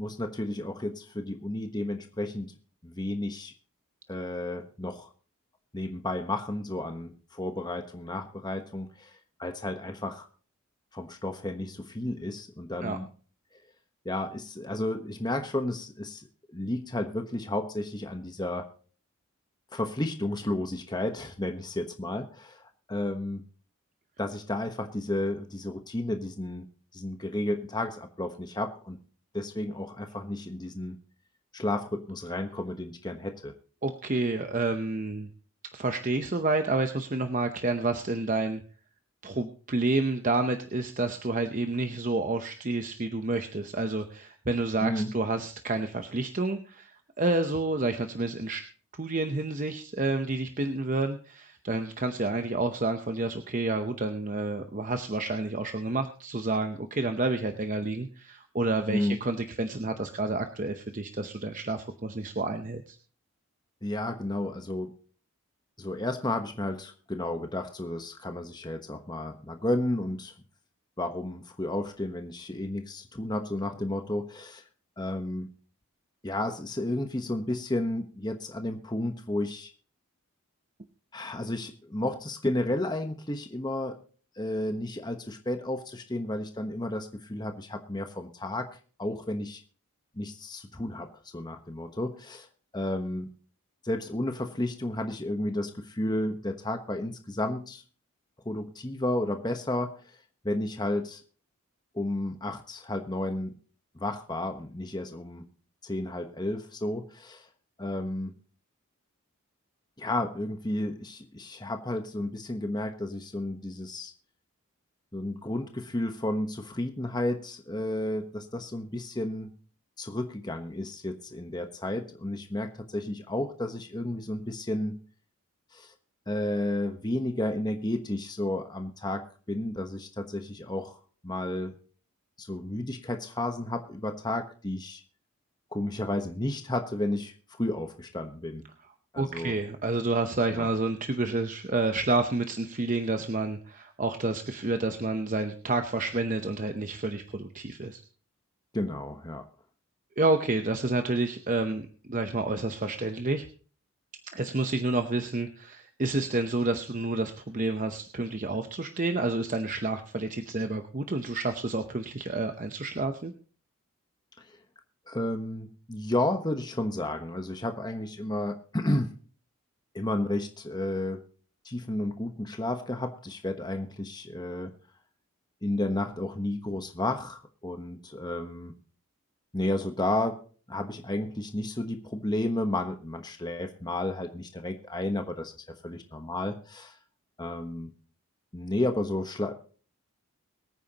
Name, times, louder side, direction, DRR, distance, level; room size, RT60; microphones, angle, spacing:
voice 1, 0.0-2.5 2.8-3.5 4.1-5.1 5.7-10.3 10.9-13.1 14.0-18.7 19.7-23.4 24.2-26.7 26.9-29.0 29.3-31.0 31.5-33.5 44.8-45.1 58.9-59.2 63.8-64.9 65.8-70.3 71.0-74.6 75.0-75.5 76.2-79.7 81.1-84.0 84.4-88.7 89.0-89.6 90.2-92.5 92.7-93.3 93.8-97.8 98.4-100.0 100.4-101.2 101.9-103.6 103.9-105.5 105.8-107.5 107.8-108.3 110.0-114.1 115.1-119.5 120.0-124.9 125.7-125.9 126.3-131.0 131.2-131.7 132.4-135.0 135.7-138.6 139.1-139.5 140.5-140.7 148.7-149.5 164.4-164.6 165.1-169.1 169.9-171.2 171.6-174.7 175.6-178.7 179.5-180.4 180.7-185.5 185.8-187.0 187.4-187.9 188.5-189.5, left 1 dB, 20° left, 6 dB, 1.1 m, -32 dB
voice 2, 33.8-35.3 35.7-38.6 39.2-48.6 48.9-63.0 139.2-148.0 150.2-151.8 152.1-153.5 154.3-163.3, right 2 dB, 35° right, 7 dB, 0.8 m, -29 dB
23.0 x 9.3 x 2.9 m, 0.40 s
head